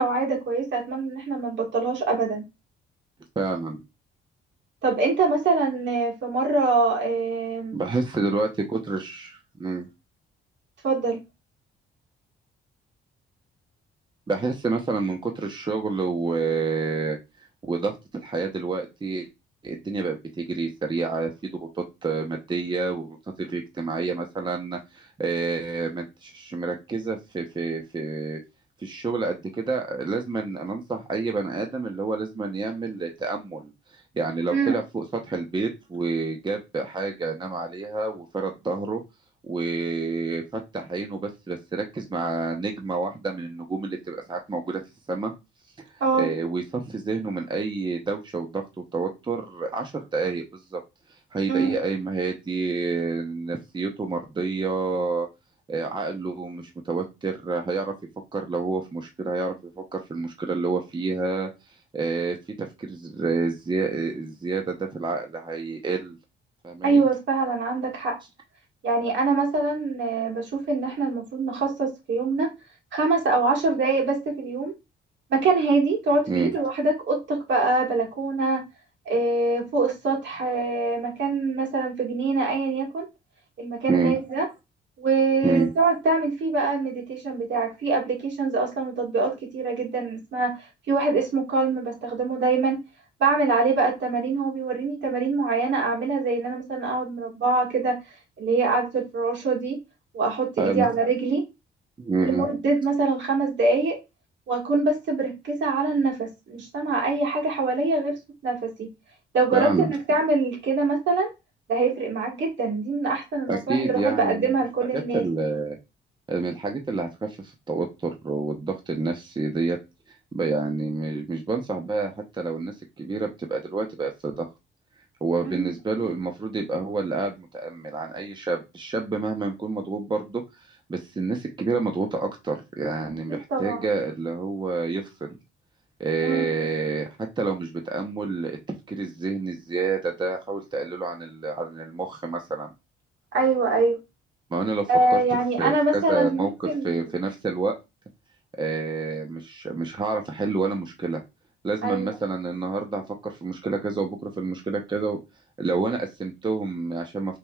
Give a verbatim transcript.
عادة كويسة أتمنى إن إحنا ما نبطّلهاش أبدًا. فعلًا. طَب أنت مثلًا في مرّة آمم باحس دلوقتي كتر الش إمم. اتفضّل. باحس مثلًا من كتر الشغل و وضغطة الحياة دلوقتي، الدنيا بقت بتجري سريعة، في ضغوطات مادية وضغوطات اجتماعية مثلًا، آآ ما أنتيش مركّزة في في في في الشغل قد كده، لازمًا أنا أنصح أي بني آدم اللي هو لازمًا يعمل تأمُّل، يعني لو طلع إمم. فوق سطح البيت وجاب حاجة نام عليها وفرد ضهره وفتّح عينه بس، بس ركّز مع نجمة واحدة من النجوم اللي بتبقى ساعات موجودة في السما، آه. آآ ويصفّي ذهنه من أي دوشة وضغط وتوتُّر عشر دقايق بالضبط، هيلاقيه إمم. قايم هادي، نفسيته مرضية، آآ عقله مش متوتّر، هيعرف يفكّر لو هو في مشكلة، هيعرف يفكّر في المشكلة اللي هو فيها، آآ في تفكير ز زيا الزيادة ده في العقل هيقِل، فاهماني؟ أيوه فعلًا عندك حق. يعني أنا مثلًا باشوف إن إحنا المفروض نخصّص في يومنا خمس أو عشر دقايق بس في اليوم، مكان هادي تقعد فيه إمم. لوحدك، أوضتك بقى، بلكونة، آآ فوق السطح، آه، مكان مثلًا في جنينة، أيًا يكن المكان إمم. الهادي ده، إمم. وتقعد تعمل فيه بقى الmeditation بتاعك. في applications أصلًا وتطبيقات كتيرة جدًا اسمها في واحد اسمه calm باستخدمه دايمًا، باعمل عليه بقى التمارين، هو بيورّيني تمارين معيّنة أعملها زي إن أنا مثلًا أقعد مربّعة كده اللي هي قعدة الفراشة دي، وأحط إيدي حلو. على رجلي إمم. إمم. لمدة مثلًا خمس دقايق، وأكون بس مركّزة على النَفَس، مش سامعة أي حاجة حواليّا غير صوت نَفَسي. لو جرّبت فعلًا. إنك تعمل كده مثلًا، ده هيفرق معاك جدًا، دي من أحسن النصايح اللي أكيد باحب يعني من أقدّمها لكل الحاجات الناس. ال من الحاجات اللي هتخفف التوتر والضغط النفسي ديّة، ب يعني م مش بانصح بيها حتى لو الناس الكبيرة بتبقى دلوقتي بقت في ضغط، هو إمم. بالنسبة له المفروض يبقى هو اللي قاعد متأمل عن أي شاب، الشاب مهما يكون مضغوط برضه، بس الناس الكبيرة مضغوطة أكتر، يعني أكيد طبعًا. محتاجة اللي هو يفصل. إمم. آآ حتى لو مش بتأمُّل، التفكير الذهني الزيادة ده حاول تقلله عن ال عن المُخ مثلًا. أيوه، أيوه. ما هو أنا لو آآ فكّرت يعني في أنا في مثلًا كذا موقف ممكن. في في نفس الوقت، آآ مش مش هاعرف أحِل ولا مشكلة، لازمًا أيوه. مثلًا النهارده هافكّر في مشكلة كذا وبُكرة في المشكلة كذا و لو أنا قسّمتهم عشان ما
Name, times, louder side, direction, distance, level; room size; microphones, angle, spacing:
voice 1, 0.0-2.4 4.8-7.8 10.8-11.2 34.5-34.7 46.0-46.3 51.5-51.8 66.8-68.2 68.8-72.5 72.9-74.7 75.3-78.6 79.1-83.1 83.6-84.5 85.0-92.8 93.2-98.0 98.4-99.8 100.1-101.4 102.2-104.0 104.5-108.2 108.4-108.9 109.3-111.3 111.7-115.3 125.4-125.7 133.5-133.9 136.2-136.5 143.3-144.0 144.9-147.1 151.8-152.1, right 3 dB, 65° right, 1.7 m, -24 dB
voice 2, 3.4-3.8 7.7-9.9 14.3-17.2 17.6-19.3 19.6-28.4 28.8-39.0 39.4-44.8 45.1-45.3 46.2-48.7 48.9-50.8 51.3-55.3 55.7-57.9 58.3-61.5 61.9-66.2 66.6-67.0 76.3-76.5 83.9-84.1 85.4-85.7 100.6-100.9 102.0-102.5 109.5-109.9 113.5-114.5 114.9-115.8 116.3-119.8 120.3-124.5 125.2-130.4 130.7-135.4 136.0-137.1 137.4-138.6 138.9-142.7 144.5-145.2 145.6-147.7 148.6-151.2 151.6-155.2 155.6-157.4, right 3 dB, 25° right, 0.7 m, -28 dB
5.1 x 3.1 x 2.3 m
cardioid pair, 90°, 20 cm